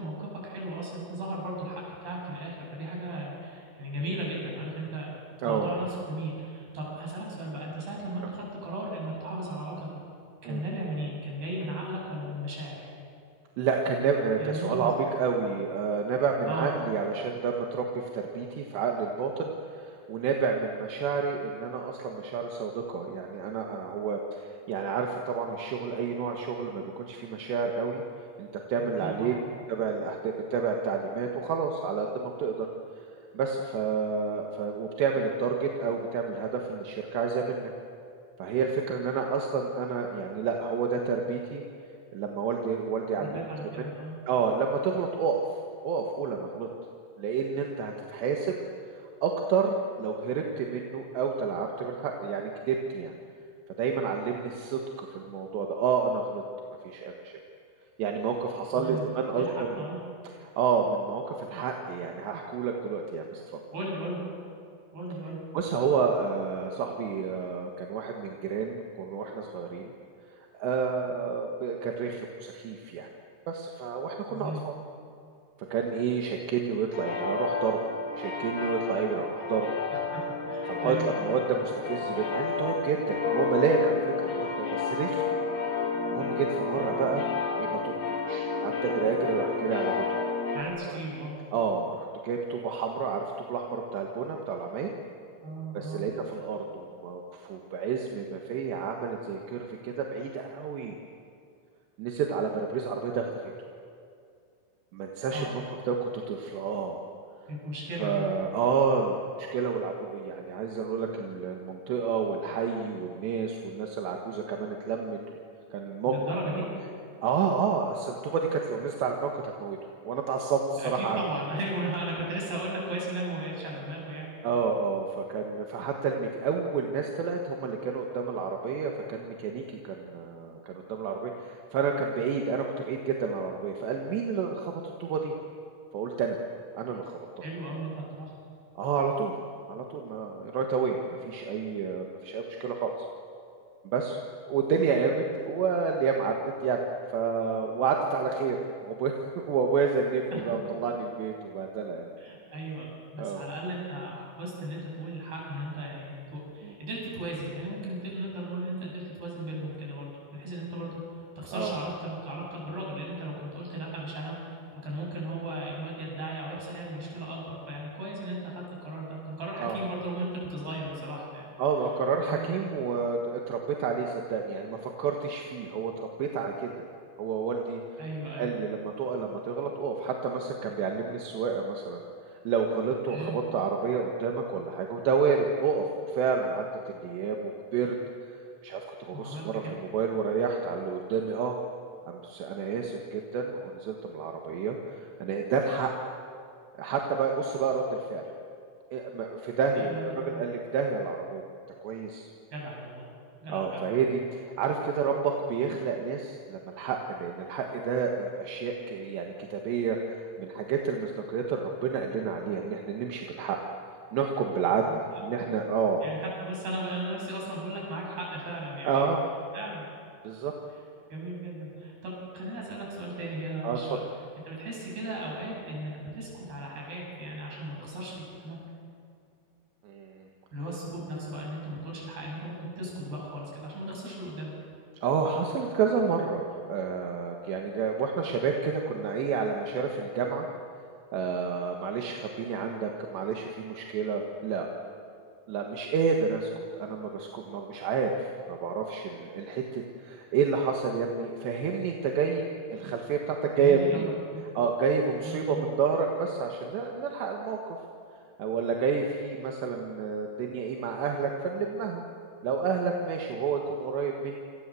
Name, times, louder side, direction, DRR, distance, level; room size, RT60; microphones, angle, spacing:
voice 1, 0.0-5.1 5.4-10.0 10.4-12.9 14.4-14.9 16.5-16.7 28.8-29.5 43.2-44.2 58.7-59.1 59.3-60.0 63.7-64.2 64.9-65.4 74.3-74.6 79.9-81.1 90.5-91.3 95.4-96.1 105.3-105.6 107.5-108.3 116.0-116.6 120.7-124.5 137.4-138.3 150.3-150.4 152.2-171.5 172.3-172.5 178.0-178.5 183.1-183.4 189.1-189.7 199.8-200.4 202.5-203.1 203.4-203.9 214.8-215.2 216.0-219.1 219.5-219.8 221.1-224.0 224.5-228.6 230.5-234.5 253.6-254.4 255.2-255.6, right 1 dB, 50° right, -2 dB, 9.9 m, -36 dB
voice 2, 13.6-28.0 28.4-29.4 29.7-32.7 33.3-37.7 38.4-41.6 42.1-43.4 43.8-43.9 44.3-45.4 45.8-46.7 47.2-48.6 49.2-53.1 53.8-56.4 56.8-57.3 58.0-59.9 60.4-63.6 65.5-69.9 70.4-73.1 73.5-74.7 75.7-77.8 78.2-79.7 80.7-85.3 86.2-87.2 87.6-88.0 88.3-90.2 90.9-91.0 91.5-94.9 95.8-101.0 102.0-103.5 104.9-107.0 108.0-115.2 115.7-116.1 117.2-119.8 120.1-121.2 124.4-135.3 135.9-136.4 136.7-137.3 138.8-139.4 139.7-143.1 143.9-144.2 144.5-146.8 147.1-149.2 149.5-152.1 153.2-153.4 156.6-156.7 161.5-161.8 169.6-169.8 171.6-176.8 177.2-177.8 178.4-182.0 182.3-188.0 188.3-188.4 188.6-191.6 192.1-195.9 196.8-198.2 198.9-201.4 201.8-202.3 203.5-213.6 214.1-214.9 215.2-216.0 218.9-219.2 220.2-220.5 223.6-224.0 229.8-230.2 235.0-240.5 241.1-244.7 245.5-254.1 254.6-257.8 258.4-262.0 262.4-264.4, right 5 dB, 65° right, 2 dB, 3.5 m, -29 dB
sound 1, 76.9-90.6, left 4 dB, 50° left, 3.3 m, -31 dB
28.5 x 27.0 x 7.7 m, 2.3 s
omnidirectional pair, 5.8 m